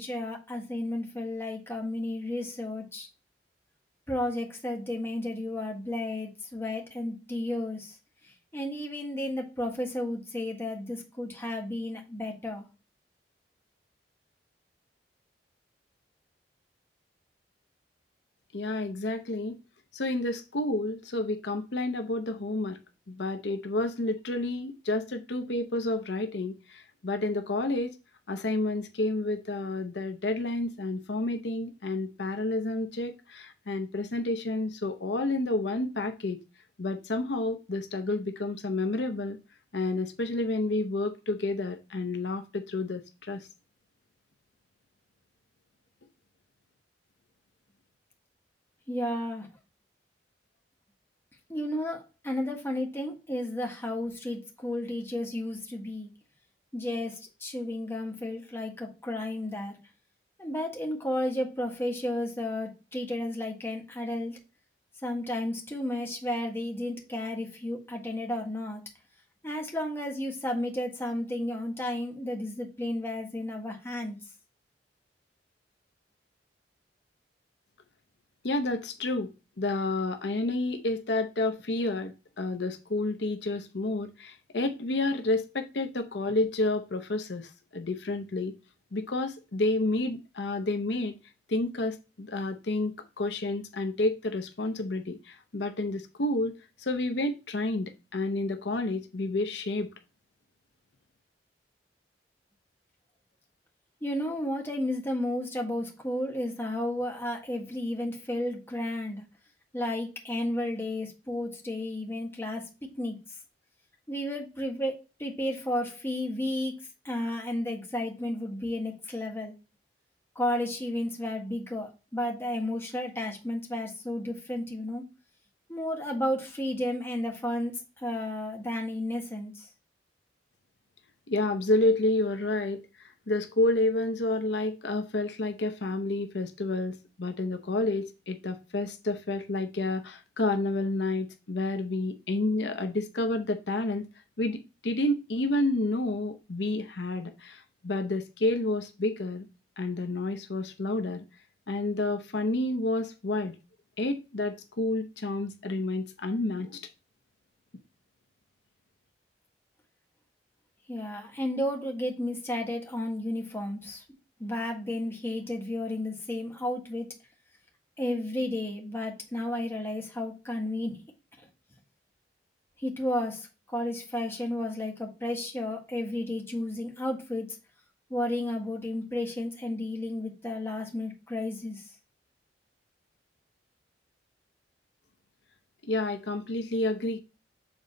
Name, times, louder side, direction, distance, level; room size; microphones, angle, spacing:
voice 1, 0.0-3.1 4.1-8.0 8.2-12.6 48.9-49.5 51.5-56.1 56.7-59.7 60.4-64.4 65.0-68.8 69.4-74.2 104.0-109.2 109.7-112.6 112.9-113.2 114.1-116.7 117.0-119.5 120.3-125.0 125.7-129.7 160.9-164.0 164.4-167.1 168.0-171.0 172.8-177.6 178.1-181.8, left 1 dB, 15° left, 1.5 m, -32 dB
voice 2, 18.5-19.6 19.9-22.8 23.1-28.0 28.3-36.4 36.8-39.4 39.7-43.5 78.4-79.3 79.6-88.5 88.9-91.1 91.5-99.9 131.3-132.9 133.3-144.0 144.4-149.5 149.8-151.2 151.7-153.6 154.0-156.8 185.8-187.2, left 2 dB, 75° left, 0.8 m, -30 dB
7.1 x 3.9 x 4.0 m
head